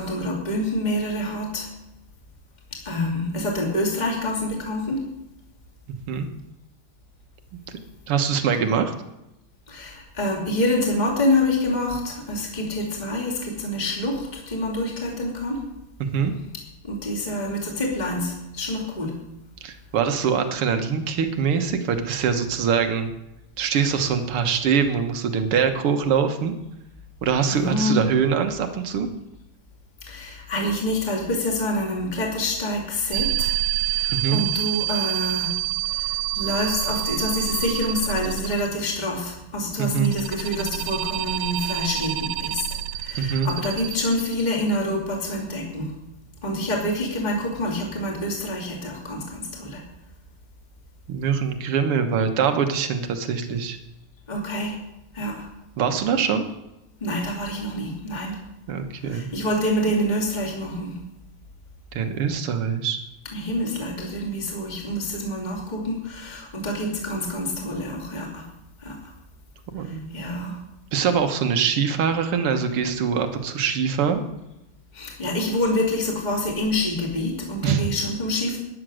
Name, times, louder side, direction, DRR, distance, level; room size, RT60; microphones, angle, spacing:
voice 1, 0.0-1.7 2.8-5.0 8.6-8.7 9.7-15.6 16.5-19.2 27.5-28.0 30.0-35.6 35.8-45.9 46.4-49.8 54.3-54.7 55.1-55.5 57.0-58.4 59.0-61.0 63.3-68.5 68.8-69.1 69.8-70.6 74.9-78.6, left 1 dB, 15° left, -1 dB, 2.6 m, -27 dB
voice 2, 8.1-8.9 16.1-16.3 19.6-23.1 23.6-26.5 27.2-29.1 34.1-34.4 39.8-40.1 43.2-43.5 51.1-53.8 55.8-56.5 58.7-59.3 61.9-63.0 69.7-70.2 70.9-74.2 77.6-77.8, right 6 dB, 55° right, 7 dB, 1.9 m, -23 dB
sound 1, 33.1-39.0 39.8-44.8, right 14 dB, 75° right, 1.7 m, -27 dB
14.0 x 10.0 x 6.4 m, 0.89 s
omnidirectional pair, 3.3 m